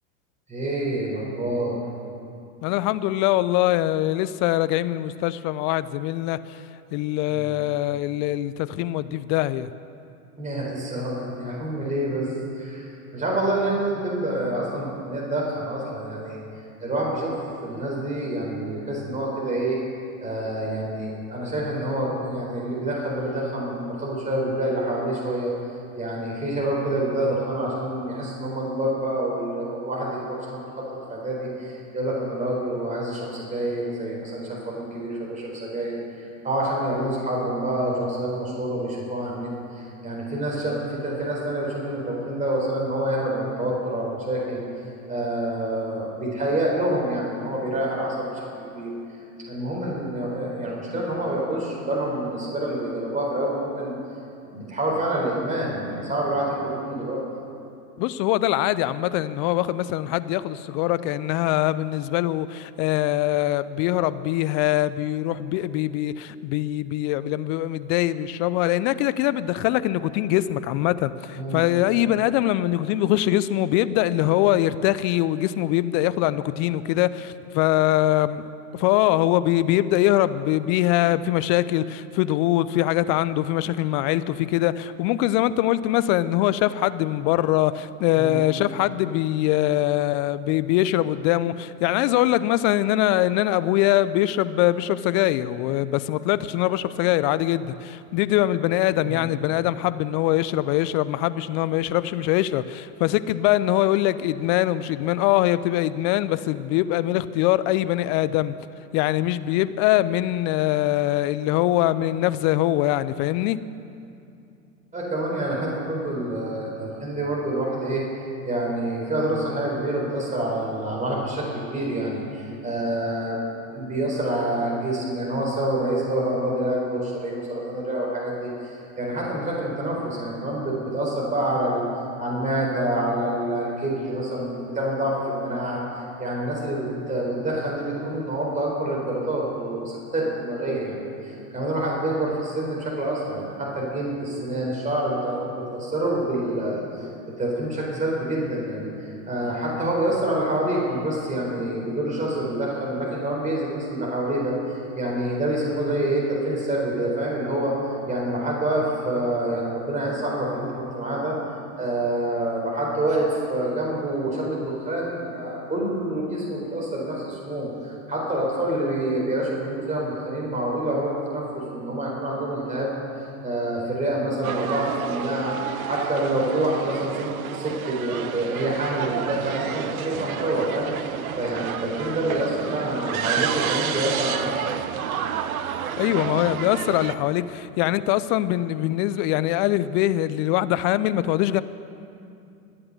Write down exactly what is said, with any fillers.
ايه الاخبار؟ انا الحمد لله والله. لسه راجعين من المستشفى مع واحد زميلنا. ال- ال- التدخين موديه في داهية. يا السلام يا عم، ليه بس؟ مش عارف والله ليه الناس بتبدا اصلا ان هي تدخن اصلا يعني. الواحد بيشوف الناس دي يعني بيحس ان هو كده ايه. آه يعني انا شايف ان هو يعني اللي بيدخن ده بيدخن مرتبط شويه بالبيئه اللي حواليه شويه. يعني في شباب كده بيبداوا يدخنوا عشان يحس ان هم كبار بقى، وال- والواحد اللي هو مثلا متخرج في اعدادي يقول لك انا راجل وعايز اشرب سجاير، زي مثلا شاف فلان كبير فبيشرب سجاير، او عشان يعملوا اصحابهم بقى وشخصيات مشهوره بيشوفوها على النت. يعني في ناس شا... في, ت... في ناس تانية بتشوف إن التدخين ده وسيلة إن هو يهرب من التوتر أو المشاكل. آه بيتهيأ لهم يعني إن هو بيريح الأعصاب بشكل كبير. المهم إن يعني المشكلة إن هم ما بياخدوش بالهم إن السيجارة اللي بيجربوها في الأول ممكن بتحول فعلا لإدمان، يعني صعب الواحد يخرج منه دلوقتي. بص، هو ده العادي عامة، ان هو واخد مثلا حد ياخد السيجارة كأنها بالنسبة له آه، بيهرب بيها، بيروح بي بي بي بي بي لما بيبقى متضايق بيشربها، لأنها كده كده بتدخلك النيكوتين جسمك عامة. فأي بني آدم لما النيكوتين بيخش جسمه بيبدأ اللي هو يرتخي، وجسمه بيبدأ ياخد على النيكوتين وكده. ف فاه هو بي- بيبدأ يهرب بيها في مشاكل، في ضغوط، في حاجات عنده، في مشاكل مع عيلته، في كده. وممكن زي ما انت ما قلت مثلا ان هو شاف حد من بره، آه، شاف حد بي آه، بي بيشرب قدامه. يعني عايز اقول لك مثلا ان انا ان انا ابويا بيشرب بيشرب سجاير، بس ما طلعتش ان انا بشرب سجاير عادي جدا. دي بتبقى من البني ادم، يعني البني ادم حب ان هو يشرب هيشرب، ما حبش ان هو ما يشربش مش هيشرب. فسكت بقى ان هو يقول لك ادمان ومش ادمان، اه هي بتبقى ادمان بس بيبقى من اختيار اي بني ادم. يعني مش بيبقى من آه، اللي هو من النفس زي هو، يعني فاهمني. لا كمان يعني حتة برضو ال- التدخين دي برضو الواحد ايه، يعني في أضرار صحية كبيرة بتأثر على ال- على الواحد بشكل كبير يعني. آه بيأثر على الجسم، يعني هو السبب الرئيسي اللي هو أمراض القلب والشرايين وسرطان الرئة والحاجات دي. يعني حتى مشاكل التنفس يعني كمان بت- بتأثر بقى على ال- على المعدة، على ال- الكبد مثلا، ممكن بتعمل ضعف في المناعة. يعني الناس اللي بت- بتدخن دي بتكون عرضة أكبر للجلطات والسكتات الدماغية يعني. كمان الواحد بيكبر في السن بشكل أسرع، يعني حتى الجلد، السنان، الشعر بتاع- بتأثروا بال- بالتدخين بشكل سلبي جدا يعني. آه، حتى هو بيأثر على اللي حواليه، مش بس يعني بيضر الشخص اللي بيدخن ولكن كمان بيأذي الناس اللي حواليه ده. يعني ده بيسموه زي ايه التدخين السلبي كده، فاهم اللي هو يعني لو حد واقف، آه، يعني ربنا يعين صاحبك اللي انت كنت معاه ده. آه، لو حد واقف آه، جنبه وشم الدخان، آه، كل جسمه بيتأثر بنفس السموم. حتى الأطفال اللي بي- بيعيشوا في بيوت فيها مدخنين معرضين لأمراض التنفس، وإن هم يكون عندهم التهاب آه، في الرئة مثلا أو ضعف في المناعة. حتى لو في واحدة مثلا ست ست ب- هي حامل وبتدخن ممكن تخلف محتوى، فاهم؟ فيعني التدخين ده بيأثر فعلا على اللي حواليك وكمان بيأثر على نفسك. ايوه، ما هو بيأثر على اللي حواليك. يعني انت اصلا بن- بالنسبه يعني الف ب للواحده حامل ما تقعديش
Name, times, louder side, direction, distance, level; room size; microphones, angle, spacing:
voice 1, 0.5-1.8 7.3-7.6 10.4-12.9 13.1-16.4 16.8-17.3 17.6-19.8 20.2-25.5 26.0-30.8 31.1-44.6 45.1-48.9 49.5-54.0 54.4-57.2 71.3-71.6 88.2-88.4 99.0-99.3 114.9-118.0 118.4-131.8 132.2-147.1 147.4-161.3 161.8-185.0, right 1 dB, 15° right, 4.4 m, -27 dB
voice 2, 2.6-6.4 6.9-9.7 58.0-78.5 78.7-108.5 108.9-113.6 186.0-191.6, left 15 dB, 40° left, 0.6 m, -22 dB
sound 1, 174.4-187.1, right 9 dB, 75° right, 0.9 m, -30 dB
24.0 x 8.8 x 6.7 m
hypercardioid pair, 95°, 42 cm